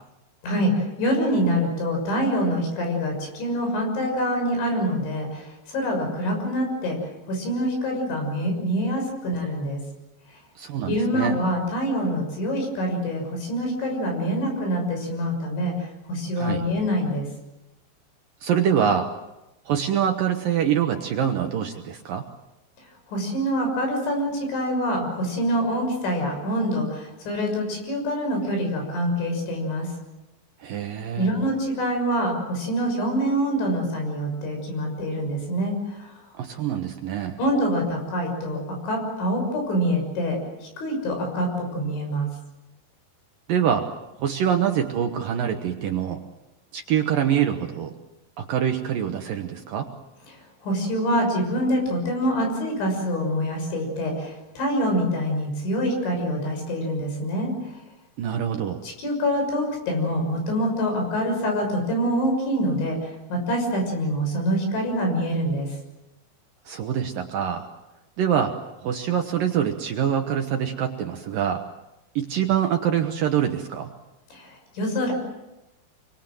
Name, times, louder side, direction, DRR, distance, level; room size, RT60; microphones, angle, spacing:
voice 1, 0.4-7.0 7.3-9.8 10.9-15.7 16.1-17.3 23.1-29.9 31.2-36.1 37.4-40.4 40.8-42.3 50.6-57.7 58.8-65.7 74.3-75.1, equal, 80° left, 3 dB, 8.7 m, -25 dB
voice 2, 10.6-11.4 16.4-16.7 18.4-19.2 19.7-22.3 30.6-31.3 36.4-37.4 43.5-43.9 44.2-46.2 46.7-48.0 48.4-49.9 58.2-58.9 66.7-67.7 68.2-71.7 72.2-73.9, right 9 dB, 65° right, 5 dB, 2.3 m, -25 dB
27.5 x 23.5 x 7.6 m, 0.98 s
omnidirectional pair, 5.3 m